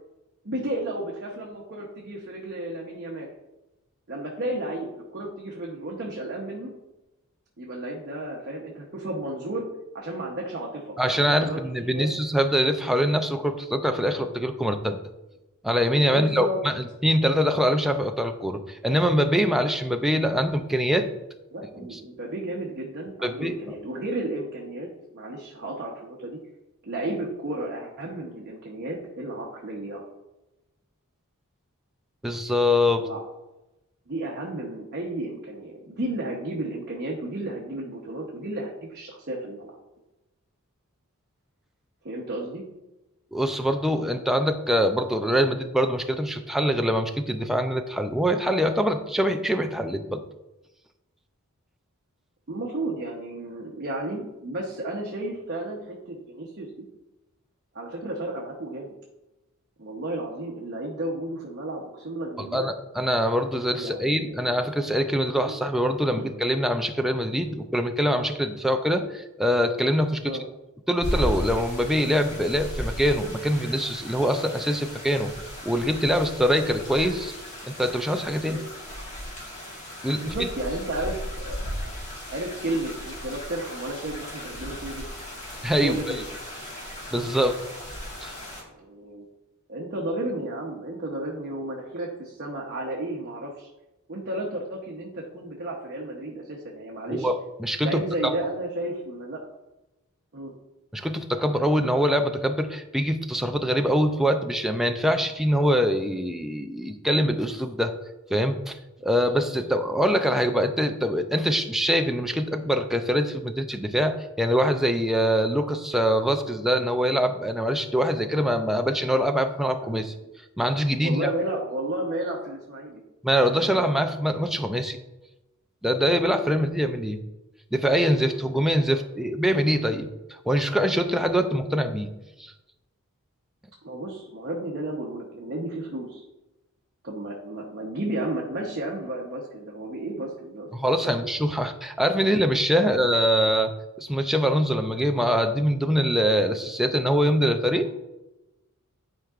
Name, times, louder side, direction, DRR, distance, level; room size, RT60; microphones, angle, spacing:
voice 1, 0.4-3.3 4.1-6.7 7.6-9.7 9.9-12.1 15.8-16.6 21.5-26.4 26.8-30.0 33.0-33.2 34.1-39.7 42.0-42.6 52.5-56.8 57.7-58.9 59.8-62.7 63.6-64.6 65.4-65.6 66.2-66.3 70.2-70.4 78.4-78.6 80.2-81.9 82.3-85.0 85.8-86.2 88.7-89.2 89.7-93.7 94.1-97.3 97.8-99.4 100.3-100.5 119.8-120.0 121.0-123.0 123.6-124.1 126.6-127.0 128.4-129.0 133.8-136.2 137.0-140.7 141.0-141.2 142.0-142.3 142.7-142.9, right 1 dB, 50° right, -2 dB, 0.9 m, -33 dB
voice 2, 11.0-15.0 15.6-21.1 21.9-22.0 23.2-23.6 32.2-33.1 43.3-50.2 62.4-70.4 70.9-77.3 77.7-78.6 80.0-80.5 85.6-86.2 87.1-87.6 88.2-88.3 97.1-98.3 100.9-108.0 108.3-108.8 109.0-120.1 120.6-121.3 123.2-125.0 125.8-127.2 127.7-132.1 132.4-132.5 140.7-143.7 144.0-147.9, equal, ahead, 5 dB, 0.4 m, -24 dB
sound 1, 71.0-88.6, equal, 30° left, 1.7 m, -36 dB
10.5 x 4.7 x 2.4 m, 0.98 s
head